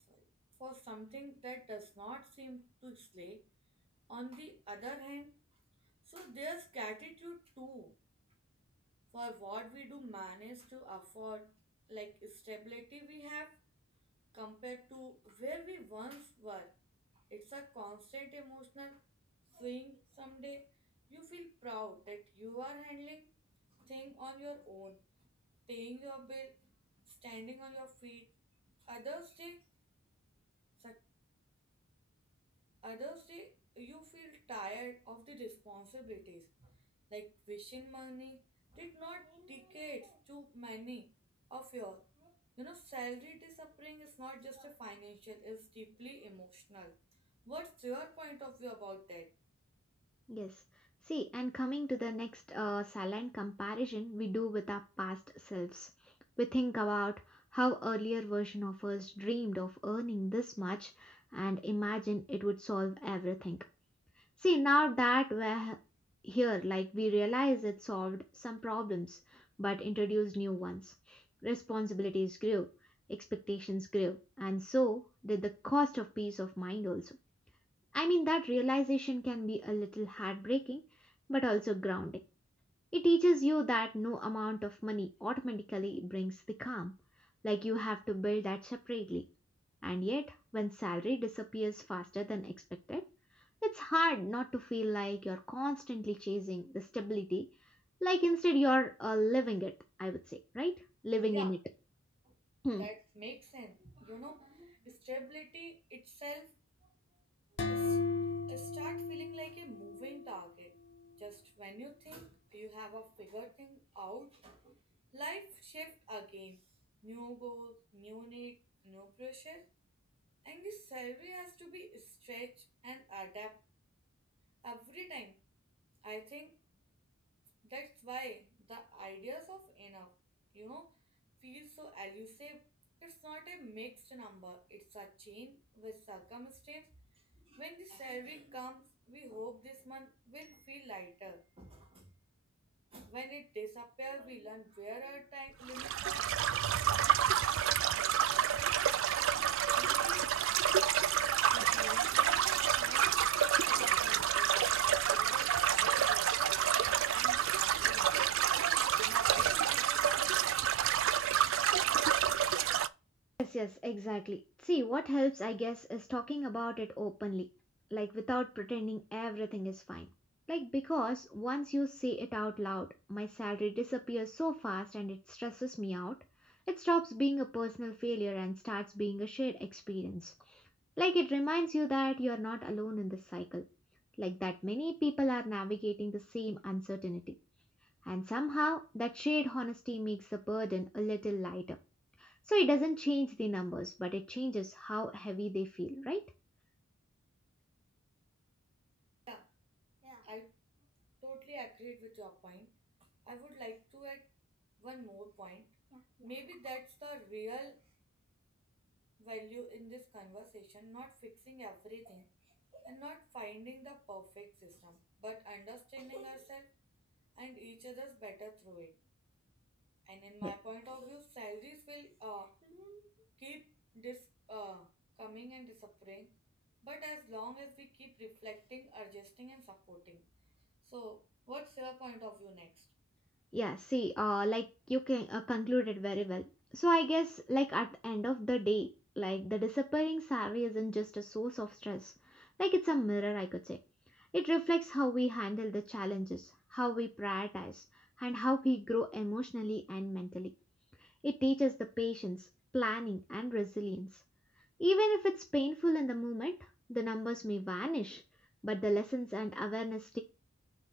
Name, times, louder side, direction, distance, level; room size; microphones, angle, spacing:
voice 1, 0.6-3.4 4.1-5.3 6.1-7.9 9.1-11.5 11.9-13.6 14.3-16.7 17.3-19.0 19.5-20.7 21.1-23.3 23.8-25.0 25.7-26.6 27.2-28.3 28.8-29.6 30.8-30.9 32.8-36.7 37.1-38.4 38.7-41.1 41.5-46.9 47.5-49.3 101.2-101.5 102.2-102.3 102.8-106.5 106.8-106.9 107.7-108.0 108.5-110.7 111.2-114.8 115.1-116.6 117.0-118.6 118.8-119.6 120.4-123.6 124.6-125.4 126.0-126.5 127.6-130.1 130.5-130.9 131.4-132.6 133.0-136.9 137.5-142.1 142.9-146.3 149.3-150.3 151.1-158.2 159.0-160.4 199.3-199.5 200.0-200.5 201.2-202.7 203.3-204.3 204.8-205.7 205.9-207.8 209.2-216.7 217.4-219.0 220.1-223.1 223.4-223.7 223.9-224.9 225.2-226.3 226.8-230.3 230.9-231.2 231.5-232.8, right 2 dB, 30° right, 1.9 m, -48 dB
voice 2, 51.1-55.9 56.4-63.6 64.4-65.8 66.2-72.7 73.1-73.2 73.5-77.1 77.9-80.8 81.3-82.2 82.9-86.9 87.4-89.2 89.8-92.5 92.9-93.0 93.6-97.5 98.0-99.7 100.0-100.7 101.0-101.6 102.6-102.9 163.4-167.5 167.9-170.1 170.5-176.1 176.4-180.6 181.0-183.6 184.2-187.3 188.0-191.8 192.2-196.2 220.4-220.5 233.5-236.4 236.7-243.8 244.2-247.8 248.2-250.5 251.0-252.5 252.7-254.1 254.8-256.6 256.9-258.2 258.6-260.2, equal, 5° left, 0.5 m, -34 dB
sound 1, 107.6-110.3, left 4 dB, 60° left, 1.5 m, -36 dB
sound 2, 145.7-162.9, right 10 dB, 65° right, 0.4 m, -29 dB
6.7 x 4.6 x 6.2 m
head